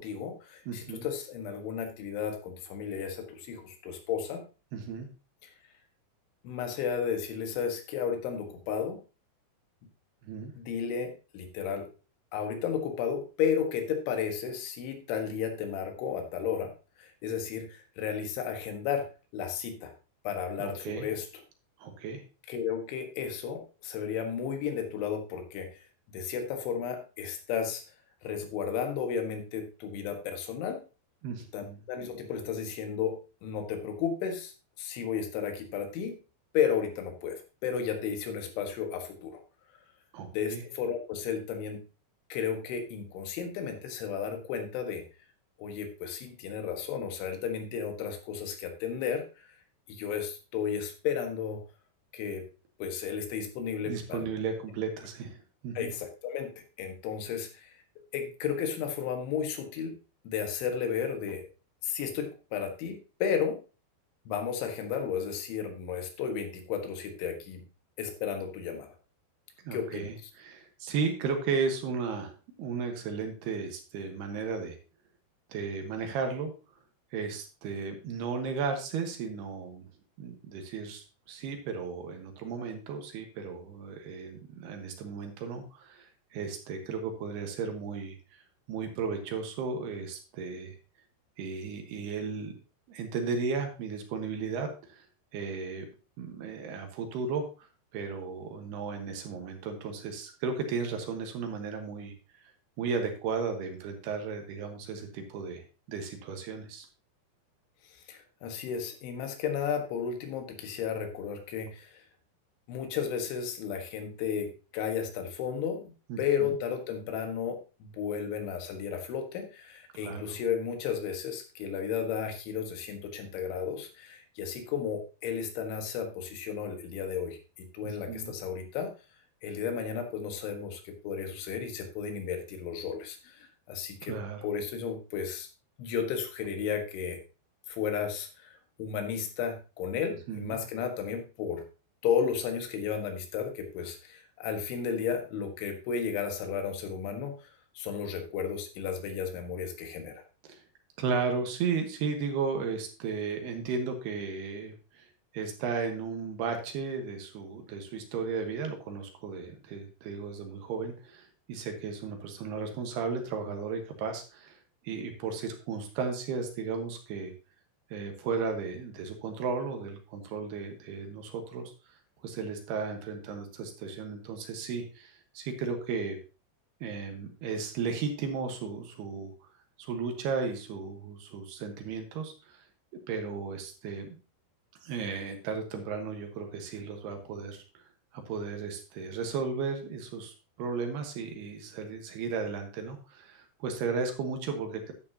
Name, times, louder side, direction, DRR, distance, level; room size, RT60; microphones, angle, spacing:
voice 1, 0.0-4.4 5.4-5.5 6.4-9.0 10.6-11.9 12.3-16.7 17.0-19.1 19.3-19.9 20.3-21.3 22.5-25.8 26.1-27.8 28.2-30.8 31.5-34.5 34.8-36.2 36.5-39.4 40.3-41.8 42.3-45.1 45.6-49.6 49.9-51.6 52.1-52.5 52.8-54.3 55.8-57.7 58.1-60.0 60.3-61.5 61.8-63.6 64.3-67.7 68.0-69.0 69.7-70.1 107.8-112.0 112.7-115.9 116.2-128.9 129.4-134.2 134.4-135.5 135.8-137.2 137.7-141.6 142.0-150.2, left 7 dB, 85° left, 5 dB, 3.8 m, -33 dB
voice 2, 0.7-1.1 4.7-5.1 10.2-10.5 20.6-21.1 21.8-22.2 31.2-31.8 40.1-40.6 53.8-55.9 69.6-72.3 72.6-74.8 75.5-76.5 77.1-79.8 80.2-88.4 88.7-90.7 91.4-92.5 92.9-95.0 95.3-95.9 96.2-102.1 102.8-105.6 105.9-106.9 116.1-116.5 120.0-120.4 127.8-128.4 134.0-134.5 140.3-140.6 150.5-150.6 151.0-155.1 155.3-164.6 164.8-167.3 167.9-171.9 172.2-176.2 176.8-179.3 179.8-182.6 183.1-184.1 184.8-187.8 188.1-194.9, right 5 dB, 70° right, 5 dB, 3.1 m, -35 dB
11.0 x 9.6 x 2.8 m, 0.32 s
omnidirectional pair, 5.2 m